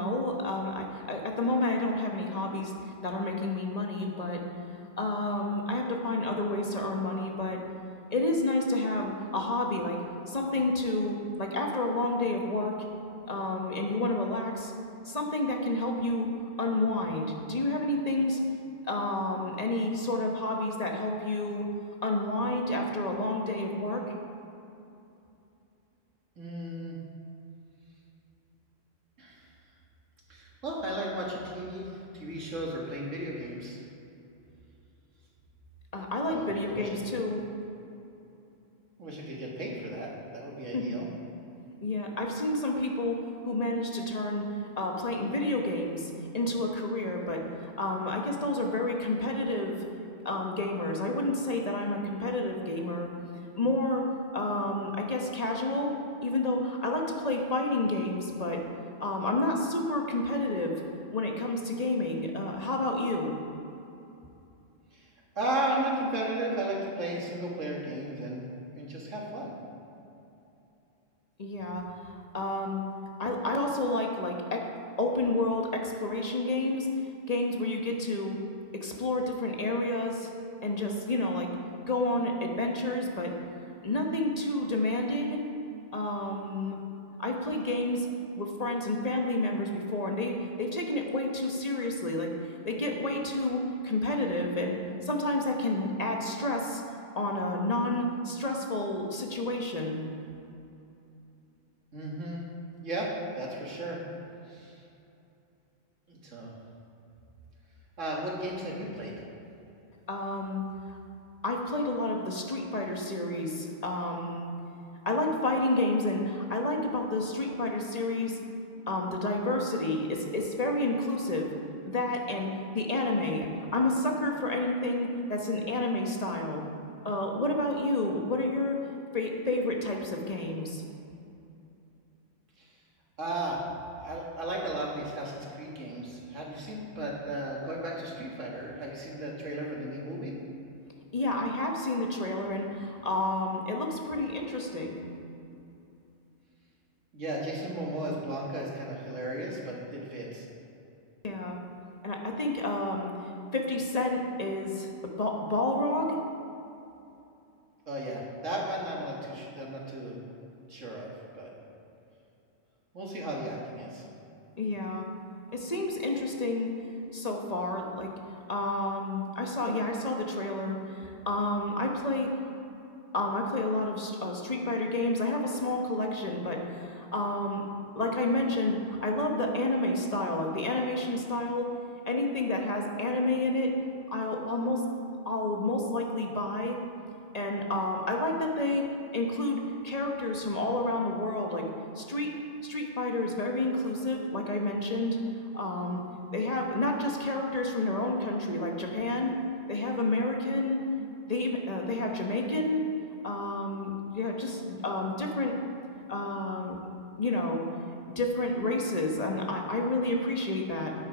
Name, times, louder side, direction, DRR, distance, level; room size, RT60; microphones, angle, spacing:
voice 1, 0.0-2.7 3.0-4.4 5.0-7.6 8.1-10.0 10.3-12.8 13.3-14.7 15.0-16.3 16.6-18.4 18.9-21.7 22.0-24.0 35.9-37.4 40.7-40.8 41.8-44.4 44.8-49.8 50.2-53.1 53.6-54.1 54.3-55.9 56.2-58.6 59.0-60.8 61.1-63.4 71.4-71.8 72.3-72.8 73.2-74.7 75.0-76.9 77.3-78.4 78.7-80.3 80.6-81.5 81.9-83.3 83.8-85.4 85.9-86.8 87.2-88.1 88.4-92.3 92.6-96.8 97.2-100.0 110.1-110.6 111.4-114.5 115.0-118.4 118.9-121.5 121.8-122.5 122.7-126.6 127.0-128.8 129.1-130.8 141.1-145.0 151.2-151.6 152.0-153.1 153.5-156.2 164.6-165.1 165.5-166.8 167.1-168.1 168.5-172.3 173.1-177.6 177.9-181.7 182.0-183.7 184.1-184.8 185.2-186.8 187.3-188.8 189.1-191.7 192.0-192.3 192.6-195.2 195.5-196.0 196.3-199.3 199.7-200.8 201.3-202.8 203.2-205.5 206.1-206.8 207.2-207.7 208.1-210.9, left 2 dB, 35° left, 1 dB, 1.2 m, -30 dB
voice 2, 26.4-27.0 29.2-29.5 30.3-33.8 36.3-37.0 39.0-41.1 64.9-65.1 65.4-69.5 101.9-102.4 102.8-103.1 103.3-104.0 104.5-104.8 106.1-106.5 108.0-109.1 132.6-132.7 133.2-133.6 134.0-140.3 147.1-150.5 157.9-160.2 160.7-161.5 162.9-164.0, right 1 dB, 85° right, -3 dB, 2.3 m, -35 dB
10.5 x 8.7 x 4.9 m, 2.8 s
omnidirectional pair, 1.3 m